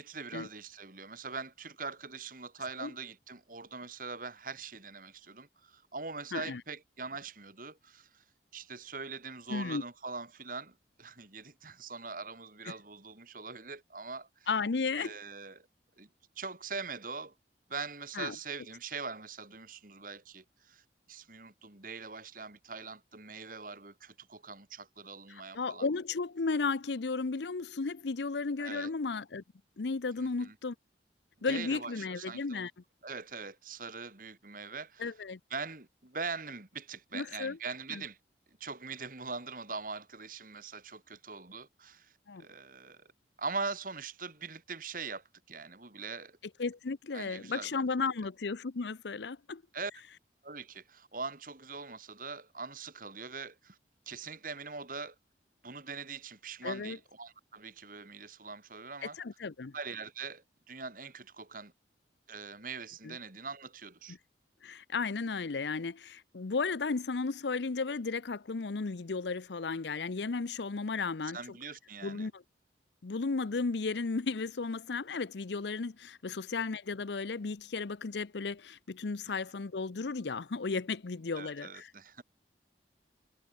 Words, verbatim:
de biraz değiştirebiliyor. Mesela ben Türk arkadaşımla Tayland'a gittim. Orada mesela ben her şeyi denemek istiyordum ama o Hı mesela hı. pek yanaşmıyordu. İşte söyledim, Hımm. zorladım falan filan. Yedikten sonra aramız biraz bozulmuş olabilir ama, A, niye? eee, çok sevmedi o. Ben mesela Ha, sevdim. Şey var mesela duymuşsundur belki, ismini unuttum. D ile başlayan bir Tayland'da meyve var, böyle kötü kokan, uçaklara alınmayan A, falan. onu çok merak ediyorum, biliyor musun? Hep videolarını Evet. görüyorum ama, eee, neydi Hı adını hı. unuttum. D Böyle ile büyük bir başlıyor meyve, değil sanki de mi? o. Evet, evet, sarı büyük bir meyve. Evet. Ben beğendim, bir tık be Nasıl? yani beğendim Hıh. dediğim, çok midemi bulandırmadı ama arkadaşım mesela çok kötü oldu. Hı. Eee, ama sonuçta birlikte bir şey yaptık yani. Bu bile E, bence kesinlikle. Bak güzel şu bir an bana aktivite. anlatıyorsun mesela. Evet, tabii ki. O an çok güzel olmasa da anısı kalıyor ve kesinlikle eminim o da bunu denediği için pişman değil. O Evet. anda tabii ki böyle midesi bulanmış olabilir E, ama tabii, tabii. her yerde dünyanın en kötü kokan, eee, meyvesini Hı hı. denediğini anlatıyordur. Aynen öyle. Yani, bu arada, hani, sen onu söyleyince, böyle, direkt aklıma onun videoları falan geldi. Yani, yememiş olmama rağmen Sen çok biliyorsun yani. bulunma bulunmadığım bir yerin meyvesi olmasına rağmen evet, videolarını ve sosyal medyada, böyle, bir iki kere bakınca hep, böyle, bütün sayfanı doldurur ya o yemek Evet, videoları. evet.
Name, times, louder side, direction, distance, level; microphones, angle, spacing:
voice 1, 0.0-8.2 8.5-14.5 14.9-15.7 16.0-16.1 16.3-17.3 17.7-20.8 21.1-25.9 28.6-28.9 30.2-30.5 31.5-32.7 33.0-35.1 35.5-38.2 38.6-42.1 42.4-43.1 43.4-46.4 47.1-47.8 49.7-49.9 50.4-53.8 54.1-55.1 55.6-59.2 59.7-61.7 62.3-64.2 71.2-72.3 79.2-79.3 81.3-82.2, right 4 dB, 50° right, 3.4 m, -42 dB
voice 2, 9.5-9.8 12.7-12.8 14.5-15.1 18.2-18.4 25.3-29.4 29.8-30.7 31.4-32.7 35.0-35.4 37.1-37.6 37.9-38.0 42.3-42.4 46.6-49.6 56.6-57.0 59.0-59.7 63.0-63.2 64.1-64.2 64.6-71.4 72.0-72.4 73.0-81.9, left 4 dB, 80° left, 0.7 m, -34 dB
head